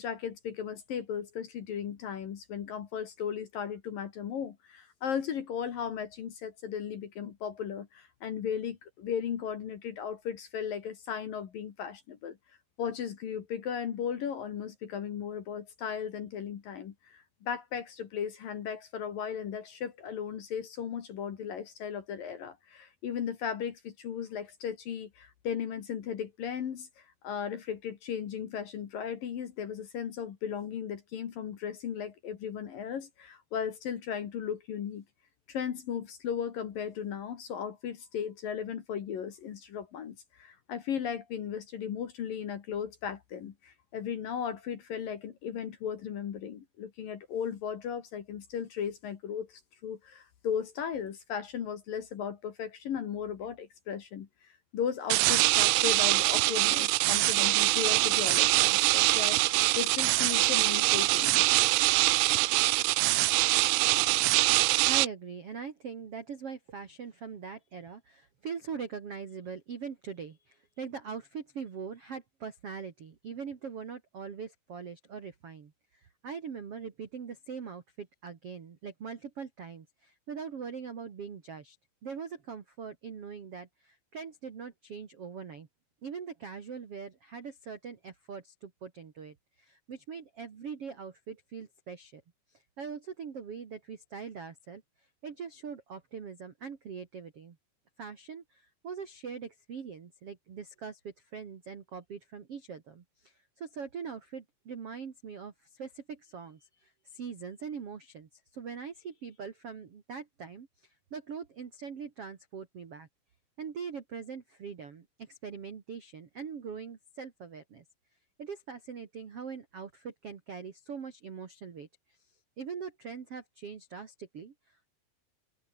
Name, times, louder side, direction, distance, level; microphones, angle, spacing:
voice 1, 0.0-12.4 12.8-26.9 27.2-35.0 35.5-54.3 54.7-61.4, left 8 dB, 55° left, 3.0 m, -36 dB
sound 1, 55.1-65.1, right 21 dB, 85° right, 3.4 m, -24 dB
voice 2, 64.9-81.8 82.0-85.7 86.0-92.2 92.5-94.8 95.2-97.6 98.0-113.1 113.6-117.8 118.4-122.2 122.6-124.9, right 6 dB, 60° right, 1.5 m, -42 dB
omnidirectional pair, 5.9 m